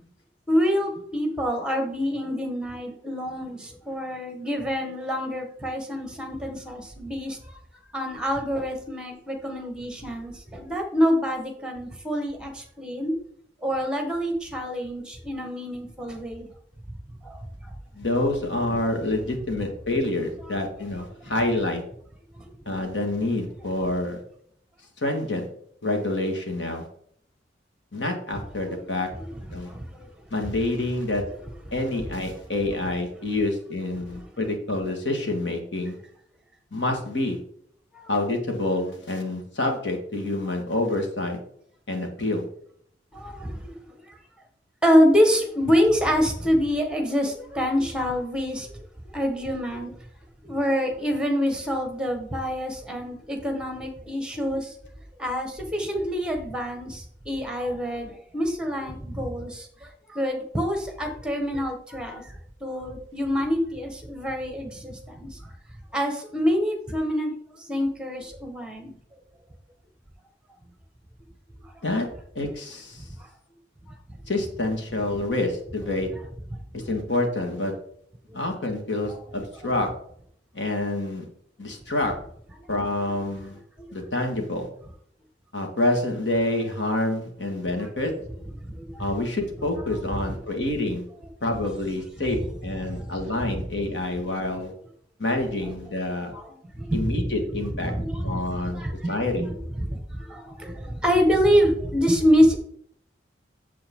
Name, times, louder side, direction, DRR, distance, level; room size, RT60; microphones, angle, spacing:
voice 1, 0.5-7.6 7.9-13.1 13.6-16.5 17.2-17.4 22.3-22.4 28.8-28.9 29.2-30.1 37.9-38.1 43.1-43.8 44.1-44.2 44.8-48.8 49.0-49.9 50.4-54.7 55.2-62.2 62.6-65.5 65.9-67.3 67.6-68.9 73.9-74.0 88.6-89.0 92.9-93.2 96.3-97.1 97.8-102.6, equal, 5° right, 3 dB, 1.5 m, -26 dB
voice 2, 18.0-21.8 22.7-24.2 25.0-25.5 25.8-26.9 27.9-29.1 29.5-29.7 30.3-31.2 31.7-36.0 36.7-37.4 38.1-41.4 41.9-42.4 71.8-72.1 72.4-73.1 74.3-76.1 76.7-77.7 78.3-79.9 80.5-81.2 81.6-82.1 82.7-83.6 83.9-84.7 85.5-88.1 89.0-91.0 91.4-94.7 95.2-96.3 96.9-97.9 98.2-98.8 99.1-99.4, left 2 dB, 80° left, 3 dB, 2.0 m, -27 dB
8.6 x 7.4 x 3.8 m, 0.65 s
head